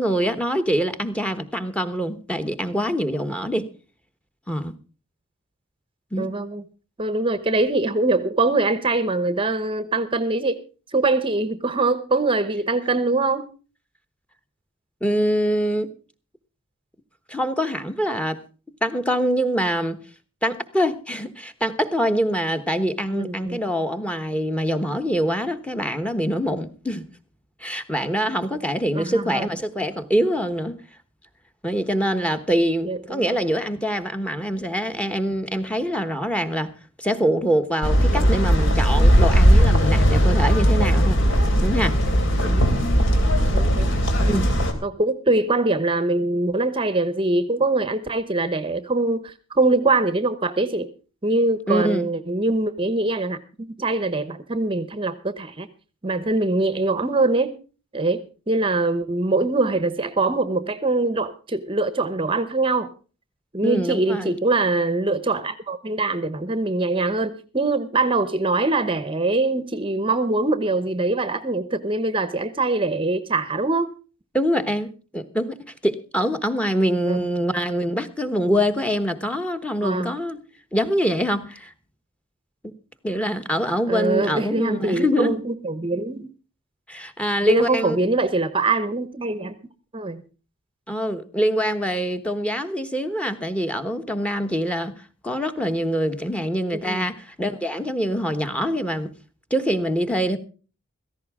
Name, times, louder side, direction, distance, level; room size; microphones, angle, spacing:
voice 1, 0.0-3.7 4.5-4.7 6.1-6.3 15.0-15.9 17.3-18.4 18.8-20.0 20.4-27.1 27.6-30.8 31.6-41.2 41.6-42.0 42.4-42.7 44.2-44.5 51.7-52.1 63.6-64.4 74.3-80.4 80.7-81.7 82.6-82.7 83.0-85.4 86.9-88.0 90.9-94.9 95.2-99.2 99.5-100.4, equal, 5° left, 1.1 m, -24 dB
voice 2, 6.2-6.6 7.0-10.6 10.9-13.5 23.1-23.6 28.9-29.5 32.8-33.4 43.5-43.9 44.2-44.4 44.8-50.9 51.2-55.7 56.0-57.5 57.9-58.2 58.5-62.9 63.5-73.9 77.1-77.3 79.8-80.1 83.9-86.3 87.4-89.6 89.9-90.2 96.7-97.1, right 2 dB, 25° right, 0.8 m, -23 dB
London - Whitechapel market, 37.8-44.7, equal, 60° left, 2.9 m, -18 dB
16.5 x 14.5 x 3.6 m
head